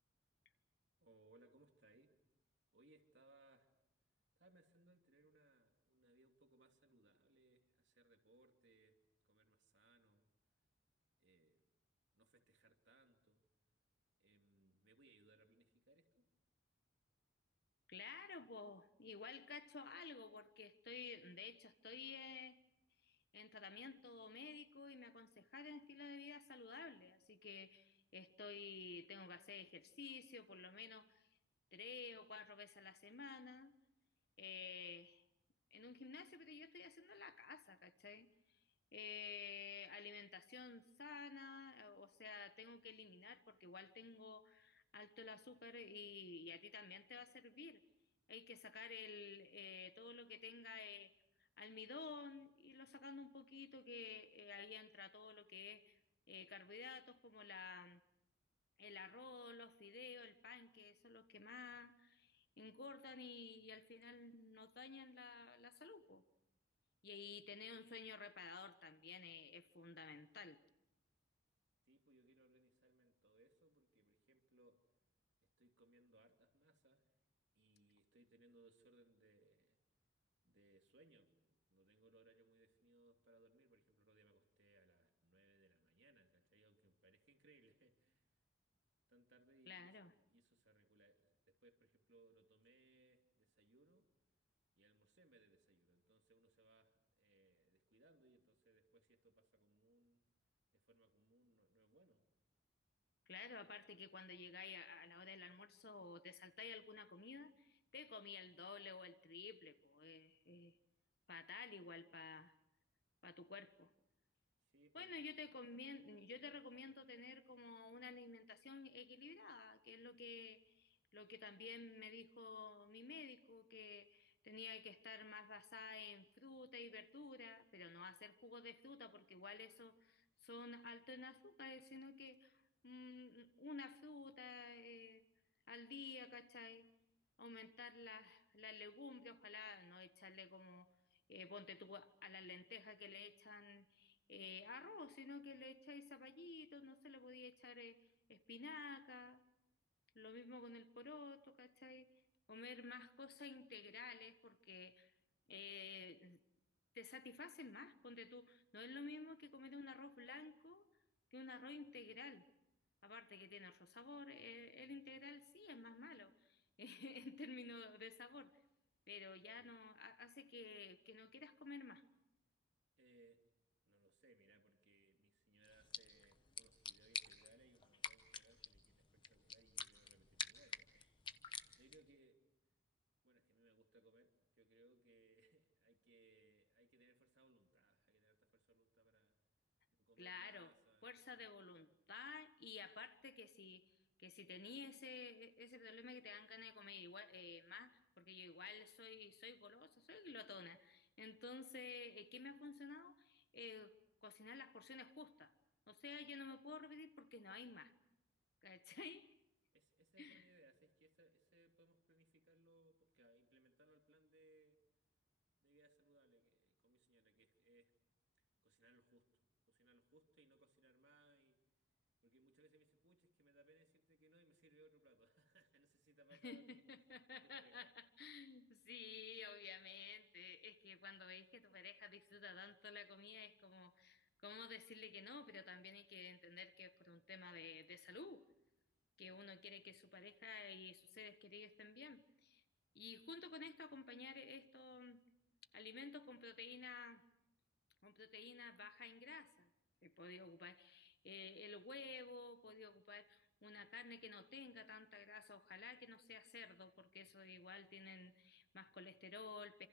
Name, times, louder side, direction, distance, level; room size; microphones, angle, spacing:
voice 1, 1.0-2.1 2.7-3.7 4.4-9.0 9.2-10.3 11.2-11.6 12.1-13.4 14.2-16.2 71.9-74.8 75.6-77.1 77.5-79.8 80.4-88.3 89.1-94.1 94.8-100.2 100.7-102.2 114.6-115.3 173.0-173.4 173.8-181.1 181.8-182.4 183.2-189.4 189.9-191.5 209.7-214.8 215.6-217.9 218.6-221.6 222.2-226.8 227.3-227.9, right 2 dB, 75° right, 3.0 m, -71 dB
voice 2, 17.9-22.6 23.0-31.3 31.7-33.7 34.4-35.2 35.7-38.3 38.9-47.8 48.3-51.1 51.6-56.0 56.3-58.0 58.8-66.2 67.0-70.6 89.7-90.1 103.3-110.7 111.3-112.5 113.2-113.9 114.9-135.3 135.7-136.9 137.4-140.9 141.3-148.0 148.3-149.4 150.1-152.1 152.5-155.1 155.5-156.4 156.9-160.9 161.3-162.4 163.0-168.5 169.1-172.0 190.2-190.7 191.0-193.9 194.2-203.9 204.2-205.5 205.9-207.9 208.6-209.3 210.2-210.4 226.4-238.4 239.2-242.6 242.9-245.2 245.7-247.2 248.0-249.7 250.0-259.9, left 4 dB, 55° left, 1.4 m, -53 dB
sound 1, 175.6-182.1, left 6 dB, 25° left, 0.9 m, -50 dB
28.0 x 26.5 x 6.4 m
head